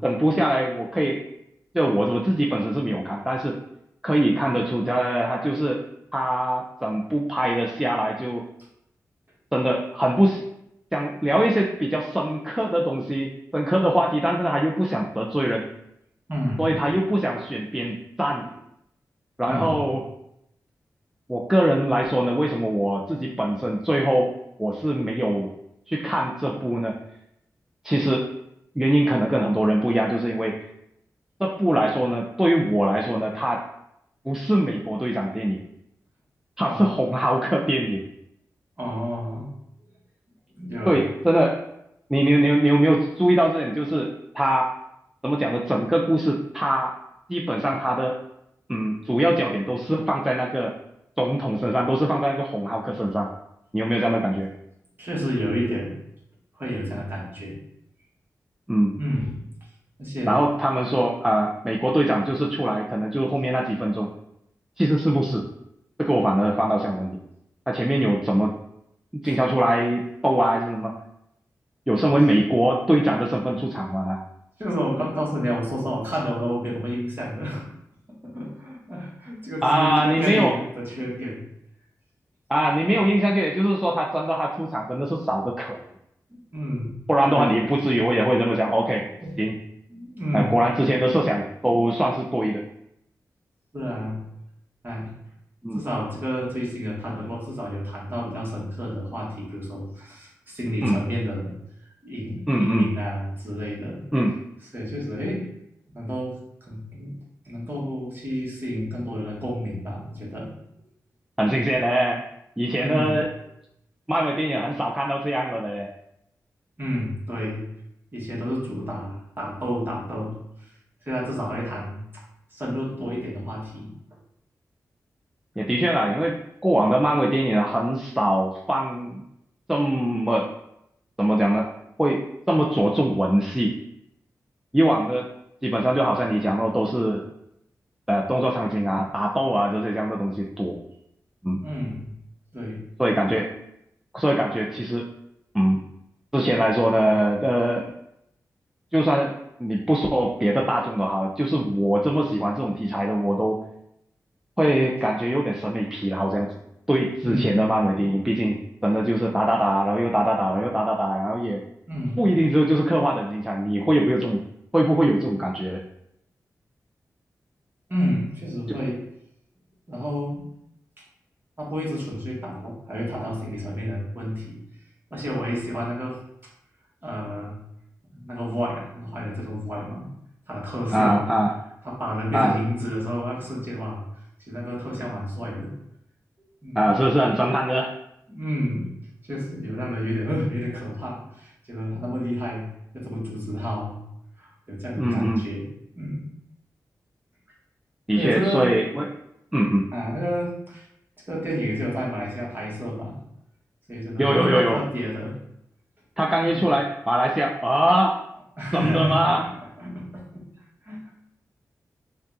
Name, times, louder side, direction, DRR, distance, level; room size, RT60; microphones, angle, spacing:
voice 1, 0.0-1.2 1.7-3.6 4.0-5.8 6.1-8.4 9.5-10.4 10.9-15.7 16.6-18.4 19.4-20.0 21.3-24.3 24.6-25.5 25.9-27.0 27.8-28.3 28.8-30.6 31.4-33.6 34.2-35.6 36.6-38.0 40.9-41.6 42.1-44.7 45.2-47.0 47.3-48.2 48.7-50.7 51.2-53.3 53.7-54.5 58.7-59.0 60.3-64.1 64.8-65.4 66.0-67.2 67.7-68.6 69.1-71.0 71.9-74.2 79.6-80.6 82.5-85.9 87.1-89.1 89.4-89.5 90.3-92.6 95.6-95.8 100.8-101.0 102.5-102.9 104.1-104.4 111.4-112.3 112.6-113.3 114.1-115.9 125.6-129.2 129.7-130.5 131.2-131.7 132.0-133.8 134.7-135.3 135.6-137.2 138.1-140.8 141.4-141.6 143.0-143.5 144.1-145.1 145.5-145.8 146.3-147.9 148.9-149.3 149.6-153.6 154.6-156.6 156.9-161.6 162.2-164.4 164.7-165.8 168.7-168.8 180.9-181.5 182.3-182.5 186.8-187.9 195.0-195.4 198.1-199.1 199.5-199.9 204.2-204.8 206.2-208.2 208.7-209.4, right 1 dB, 5° right, -2 dB, 0.5 m, -22 dB
voice 2, 16.3-16.7 17.8-17.9 19.4-19.9 36.7-37.0 38.8-39.5 40.6-41.1 55.0-55.9 56.5-57.6 59.0-59.4 60.0-60.4 69.2-69.4 74.6-77.6 78.1-81.4 82.9-83.0 86.3-87.6 89.2-89.3 89.9-91.1 93.7-94.3 94.8-95.1 95.7-101.6 102.0-104.0 104.7-105.5 105.9-106.4 106.7-107.1 107.4-110.5 111.7-111.8 112.8-113.2 116.8-117.6 118.1-120.4 121.0-122.2 122.5-123.9 141.6-142.1 142.5-142.8 157.2-157.7 161.9-162.2 167.9-169.0 169.9-170.5 171.6-174.6 175.1-176.2 177.0-177.6 178.1-180.1 180.5-181.4 181.8-184.0 184.5-185.7 186.6-186.9 188.3-188.9 189.3-194.0 194.4-195.6 196.0-196.3 198.1-198.7 199.9-200.8 201.3-203.2 203.9-205.4 206.4-206.7 208.6-209.4 209.8-210.0 210.8-211.0, equal, 30° right, -5 dB, 1.5 m, -30 dB
5.1 x 2.4 x 2.6 m, 0.79 s
cardioid pair, 70°, 6 cm